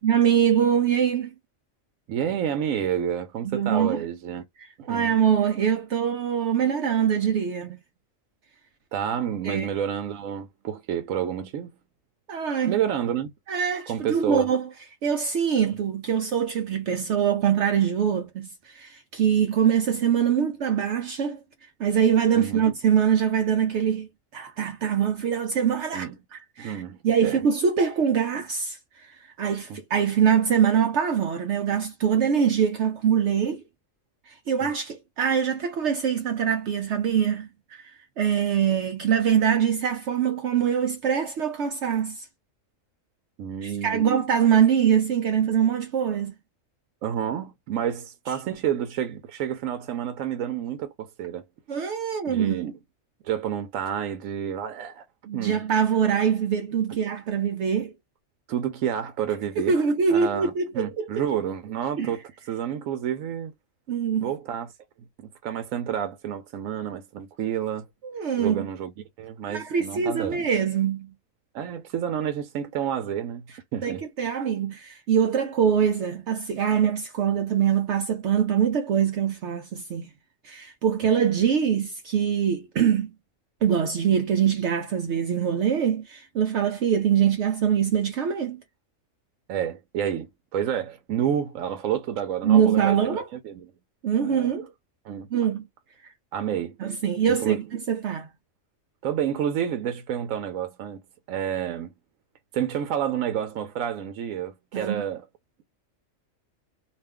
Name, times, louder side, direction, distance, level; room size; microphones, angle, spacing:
voice 1, 0.0-1.3 3.4-4.0 4.6-7.8 9.4-9.7 12.3-12.8 13.5-14.7 15.0-21.4 21.8-33.6 34.3-42.3 43.6-46.3 51.7-52.7 55.3-57.9 59.6-61.2 62.0-62.1 63.9-64.3 68.0-68.7 69.5-71.1 73.8-80.1 80.4-83.1 83.6-88.6 92.4-93.3 94.0-94.7 95.3-95.6 96.0-96.1 96.8-98.3 104.7-105.0, right 8 dB, 70° right, 0.8 m, -23 dB
voice 2, 2.1-4.4 4.8-5.2 8.9-11.8 12.7-13.3 13.9-14.5 22.3-22.7 25.9-26.2 26.6-27.4 29.7-29.8 34.6-34.7 43.4-44.1 47.0-51.4 52.3-52.8 53.2-55.0 55.3-55.6 58.5-63.5 64.2-64.7 65.4-67.9 68.4-68.9 69.2-70.5 71.5-73.4 73.7-74.0 89.5-93.7 94.2-94.5 95.0-95.3 96.3-96.8 97.2-97.6 99.0-101.0 101.3-101.9 102.5-105.2, right 9 dB, 85° right, 1.0 m, -29 dB
2.5 x 2.4 x 3.4 m
omnidirectional pair, 1.4 m